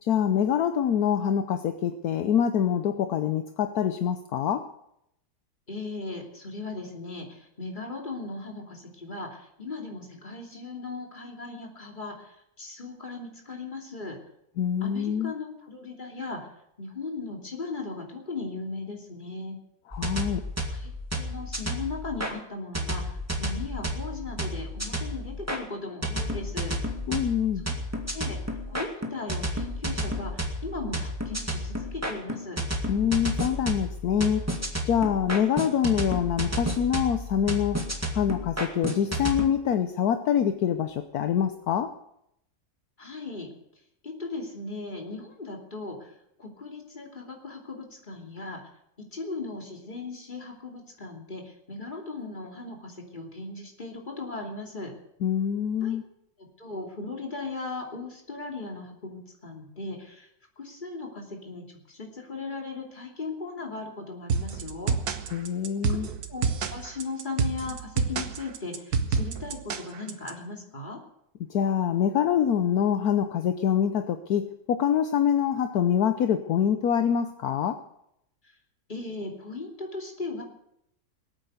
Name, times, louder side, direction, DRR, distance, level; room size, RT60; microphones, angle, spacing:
voice 1, 0.0-4.6 14.6-15.3 19.9-20.4 27.1-27.6 32.9-34.4 34.8-37.8 38.1-41.9 55.2-56.0 65.3-66.1 71.5-77.8, left 8 dB, 70° left, 8 dB, 1.3 m, -25 dB
voice 2, 5.7-14.2 14.8-16.5 16.8-19.6 20.7-26.8 27.6-27.7 28.1-28.4 28.7-32.6 43.0-43.5 44.0-48.6 49.0-54.9 55.8-56.0 56.6-60.3 60.6-65.0 65.9-71.0 78.4-78.5 78.9-80.4, left 3 dB, 30° left, 1 dB, 3.0 m, -38 dB
sound 1, 19.9-22.3 22.7-25.6 26.0-39.5, equal, 10° right, 2.0 m, -32 dB
sound 2, 64.3-70.3, right 5 dB, 70° right, 1.6 m, -28 dB
20.0 x 8.9 x 8.1 m, 0.79 s
omnidirectional pair, 1.7 m